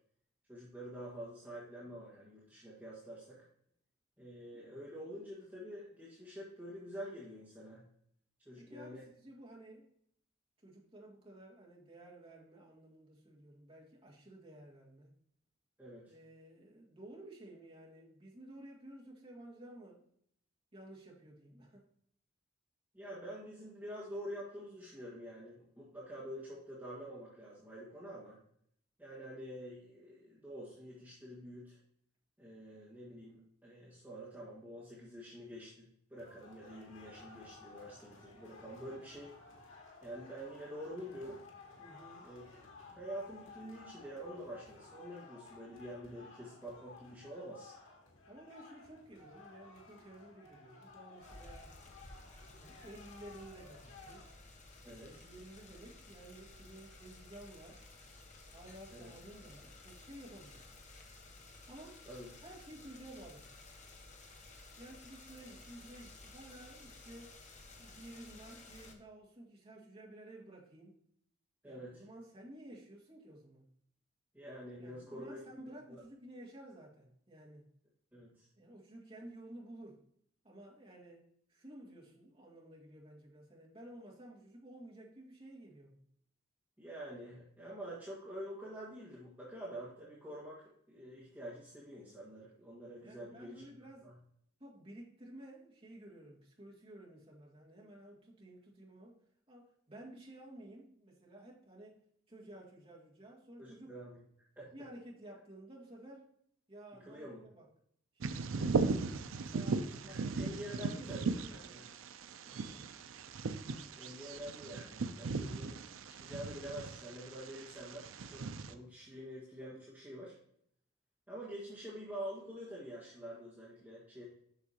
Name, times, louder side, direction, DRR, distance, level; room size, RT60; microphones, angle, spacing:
voice 1, 0.5-3.4 4.2-7.8 8.5-9.0 15.8-16.1 22.9-28.4 29.0-31.8 32.4-39.3 40.0-41.4 42.2-47.7 54.8-55.2 58.9-59.1 62.1-62.3 71.6-72.0 74.3-75.4 75.9-76.0 78.1-78.5 86.8-93.6 94.0-94.1 103.6-104.1 104.6-104.7 107.1-107.4 108.7-109.1 110.1-111.9 114.0-115.7 116.2-120.3 121.3-124.3, equal, 10° right, -8 dB, 1.8 m, -47 dB
voice 2, 8.6-9.9 10.6-15.1 16.1-20.0 20.7-21.8 41.8-42.3 48.3-51.7 52.6-54.3 54.9-57.8 58.5-60.7 61.7-62.1 62.4-63.7 64.8-67.4 67.8-71.0 71.6-73.7 74.8-77.7 78.6-80.0 80.4-86.0 93.0-94.1 94.6-99.2 99.5-103.9 104.7-106.3 106.7-107.7 108.1-108.5 109.4-111.8 112.4-112.9 115.1-115.4, right 1 dB, 30° right, -4 dB, 2.1 m, -53 dB
sound 1, 36.1-54.4, left 4 dB, 90° left, 2.0 m, -56 dB
sound 2, 51.2-68.9, left 2 dB, 40° left, 1.2 m, -55 dB
Bird vocalization bird call bird song, 108.2-118.7, right 4 dB, 80° right, 0.5 m, -38 dB
8.2 x 6.1 x 2.9 m, 0.68 s
head